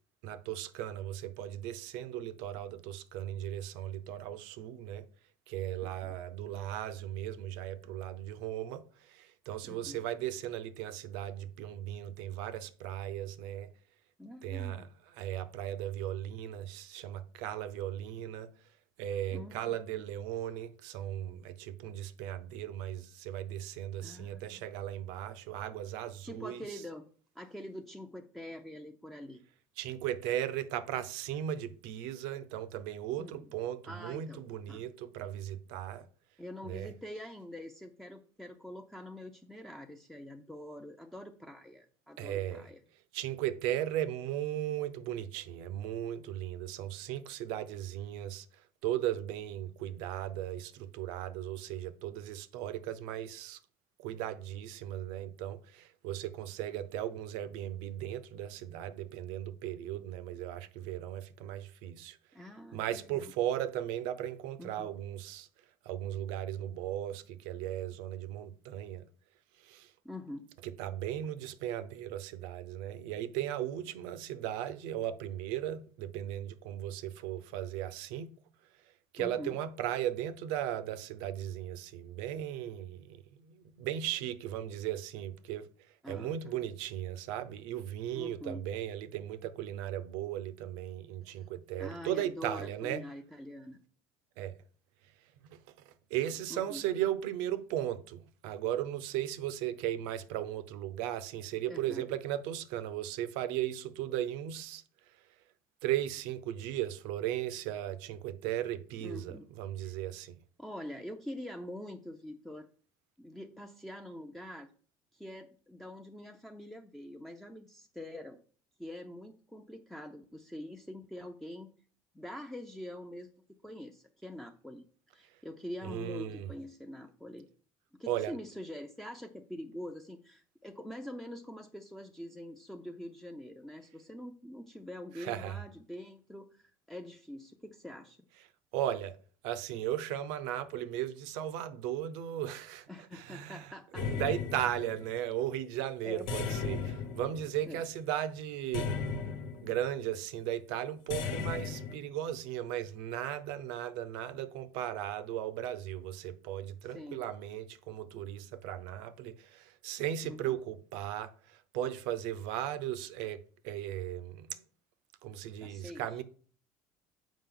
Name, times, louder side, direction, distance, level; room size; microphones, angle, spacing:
voice 1, 0.2-5.1 5.5-13.7 14.4-18.5 19.0-26.8 29.8-36.1 36.6-36.9 42.2-42.7 43.1-48.5 48.8-53.6 54.0-62.2 62.7-65.5 65.8-69.0 69.6-69.9 70.6-78.3 79.1-85.7 86.1-93.1 94.4-94.5 95.5-104.8 105.8-110.4 125.8-126.5 128.1-128.4 135.1-135.6 138.7-139.2 139.4-148.9 149.6-164.6 165.2-166.2, right 12 dB, 80° right, 0.6 m, -37 dB
voice 2, 5.8-6.2 9.7-10.0 14.2-14.9 19.3-19.7 24.0-24.6 26.2-27.1 27.4-29.4 33.2-33.5 33.8-34.4 34.7-34.8 36.4-42.8 62.3-63.3 64.6-64.9 70.0-70.5 79.2-79.6 86.0-86.3 88.1-88.6 91.3-91.4 91.8-93.8 96.5-96.8 101.7-102.0 109.0-109.5 109.8-109.9 110.6-112.7 113.2-114.7 115.1-118.4 118.8-121.7 122.1-123.3 123.6-124.8 125.1-127.5 128.0-138.2 142.9-144.1 146.0-146.3 147.6-147.8 156.9-157.2 160.3-160.6 165.6-166.1, left 1 dB, ahead, 0.6 m, -45 dB
sound 1, 143.9-145.2 146.3-147.9 148.7-149.9 151.1-152.0, left 5 dB, 65° left, 1.2 m, -36 dB
7.1 x 5.1 x 3.8 m
cardioid pair, 125°, 8 cm